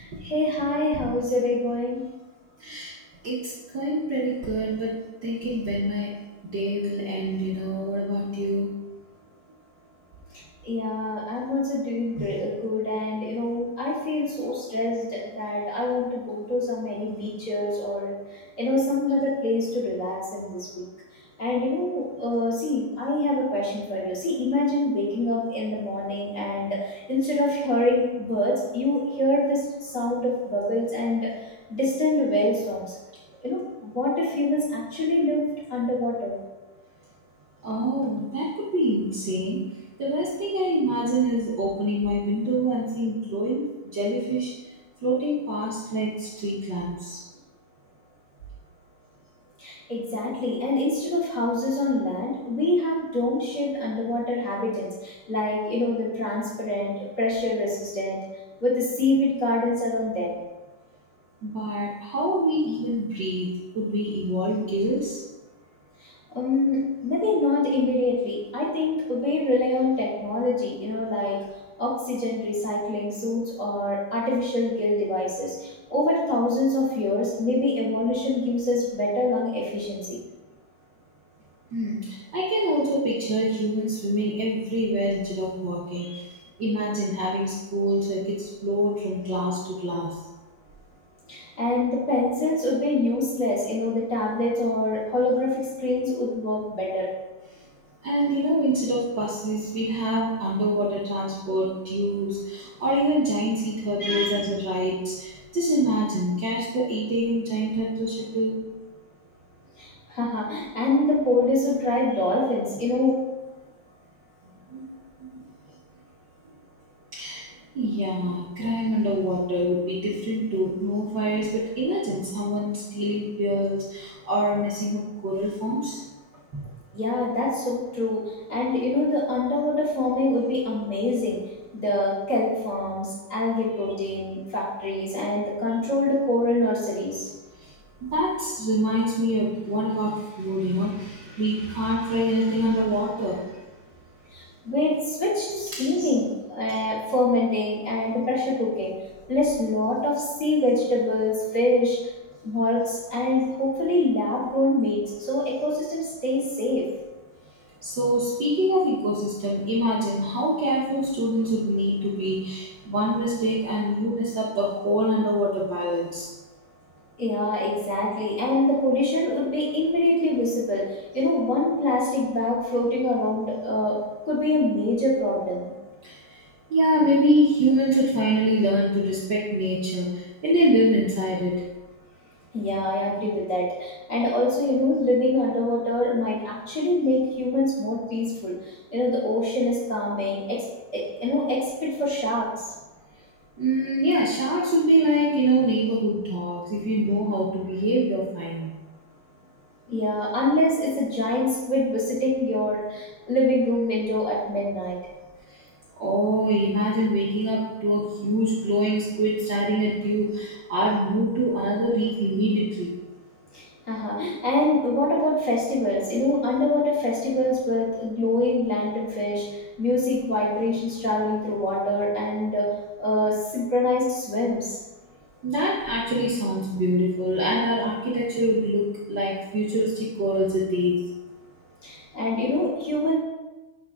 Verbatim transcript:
Hey, hi, how's your day going? It's going pretty good, but thinking when my day will end, you know. What about you? Yeah, I'm also doing gr- good, and you know, I feel so stressed that I want to go to some many beaches or you know some other place to relax in this week. And you know, uh, see, I have a question for you. See, imagine waking up in the morning and instead of hearing birds, you hear this sound of bubbles and distant whale songs. You know, what if humans actually lived underwater? Oh, that could be insane. The first thing I imagine is opening my window and seeing glowing jellyfish floating past like street lamps. Exactly. And instead of houses on land, we have dome shaped underwater habitats like, you know, the transparent, pressure resistant, with the seaweed gardens around them. But how would we even breathe? Would we evolve gills? Um, maybe not immediately. I think we rely on technology, you know, like oxygen recycling suits or artificial gill devices. Over thousands of years, maybe evolution gives us better lung efficiency. Hmm. I can also picture humans swimming everywhere instead of walking. Imagine having schools where kids float from class to class. And the pencils would be useless, you know the tablets or holographic screens would work better. And you know, instead of buses, we'd have underwater transport, tubes, or even giant sea turtles as a rides. Just imagine, catch the eight a m giant turtle shuttle. Haha. And the police would try dolphins, you know Yeah, crime underwater would be different too. No fires, but imagine someone stealing pearls or messing up coral farms. yeah, that's so true. And you know the underwater farming would be amazing. The kelp farms, algae protein factories, and the controlled coral nurseries. That reminds me of what about food, you know? We can't fry anything underwater. We'd switch to steaming, uh, fermenting, and pressure cooking, plus lot of sea vegetables, fish, mollusks, and hopefully lab-grown meats, so ecosystem stays safe. So, speaking of ecosystem, imagine how careful students would need to be. One mistake and you mess up the whole underwater balance. Yeah, exactly. And the pollution would be immediately visible. You know, one plastic bag floating around uh, could be a major problem. Yeah, maybe humans should finally learn to respect nature when they live inside it. Yeah, I agree with that. And also, you know, living underwater might actually make humans more peaceful. You know, the ocean is calming, ex- eh, you know, except for sharks. Mm, yeah, sharks would be like, you know, neighborhood dogs. If you know how to behave, you're fine. Yeah, unless it's a giant squid visiting your living room window at midnight. Oh, imagine waking up to a huge glowing squid staring at you. I'd move to another reef immediately. Uh-huh. And what about festivals? You know, underwater festivals with glowing lanternfish, music vibrations traveling through water, and uh, uh, synchronized swims. That actually sounds beautiful, and our architecture would look like futuristic coral cities. And you know, human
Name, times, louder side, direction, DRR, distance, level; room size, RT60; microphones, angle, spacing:
voice 1, 0.0-2.0 10.6-20.8 21.4-31.3 31.7-32.9 33.4-36.4 49.6-58.2 58.6-60.4 66.0-71.4 71.8-80.2 86.0-86.2 91.3-97.1 104.0-104.5 109.8-113.2 126.9-131.4 131.7-137.3 141.0-141.4 142.1-142.2 144.3-148.9 149.3-152.1 152.4-156.9 167.2-174.0 174.3-175.7 182.5-190.6 190.9-192.5 199.9-205.0 213.5-222.7 223.0-224.8 231.8-233.2, left 1 dB, 35° left, -6 dB, 2.8 m, -25 dB
voice 2, 2.6-3.0 3.2-4.9 5.2-6.1 6.5-8.7 12.2-12.3 37.6-39.6 40.0-43.6 43.9-44.5 45.0-47.2 61.4-65.2 81.7-86.0 86.6-90.1 98.0-108.6 114.7-114.8 117.1-117.5 117.7-126.0 126.5-126.6 138.1-143.4 145.7-146.1 157.8-166.3 176.0-176.2 176.7-181.6 193.6-198.7 206.0-212.9 225.4-231.0, equal, 75° right, -6 dB, 1.0 m, -25 dB
11.5 x 6.0 x 2.4 m, 1.1 s
omnidirectional pair, 3.6 m